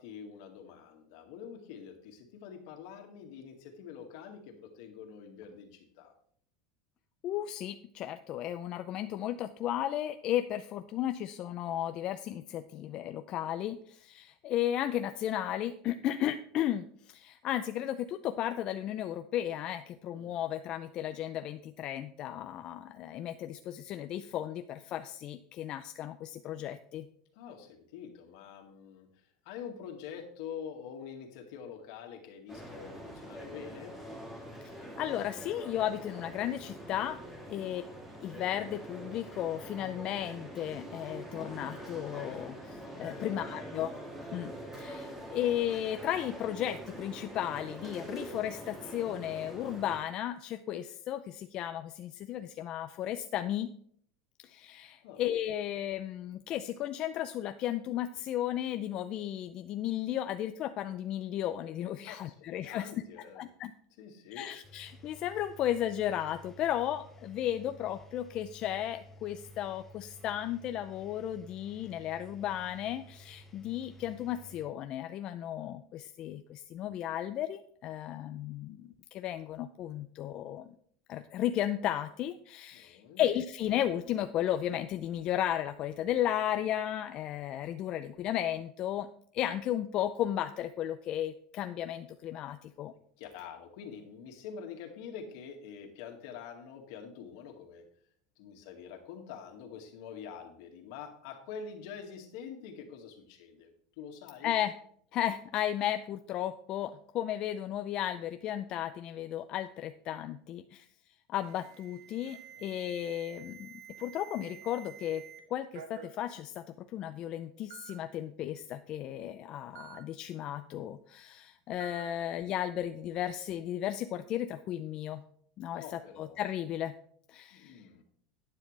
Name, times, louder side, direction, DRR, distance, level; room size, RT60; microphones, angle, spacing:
voice 1, 0.0-6.1 20.1-20.5 27.3-34.0 37.5-37.9 43.2-43.7 55.0-55.2 62.0-63.5 64.0-64.5 82.7-83.2 93.2-97.9 98.4-103.7 104.0-104.5 112.5-113.1 125.7-126.4 127.5-128.0, left 7 dB, 70° left, 4 dB, 2.1 m, -46 dB
voice 2, 7.2-27.1 34.6-37.2 37.5-37.8 38.2-43.9 44.3-53.7 54.4-62.9 63.4-63.7 64.4-80.8 81.1-89.1 89.3-92.9 104.4-104.7 105.1-110.9 111.3-115.2 115.5-125.2 125.6-127.0 127.3-127.9, left 11 dB, 40° left, 9 dB, 0.5 m, -34 dB
sound 1, 32.5-50.0, right 1 dB, 10° right, 2.9 m, -44 dB
Engine, 64.6-74.6, equal, 15° left, 1.1 m, -54 dB
Alarm, 111.4-115.4 115.7-116.2 117.0-117.1 117.7-117.9 119.8-120.0 121.8-122.0, right 10 dB, 85° right, 1.4 m, -50 dB
11.5 x 9.7 x 3.3 m, 0.62 s
supercardioid pair, 135°, 2 cm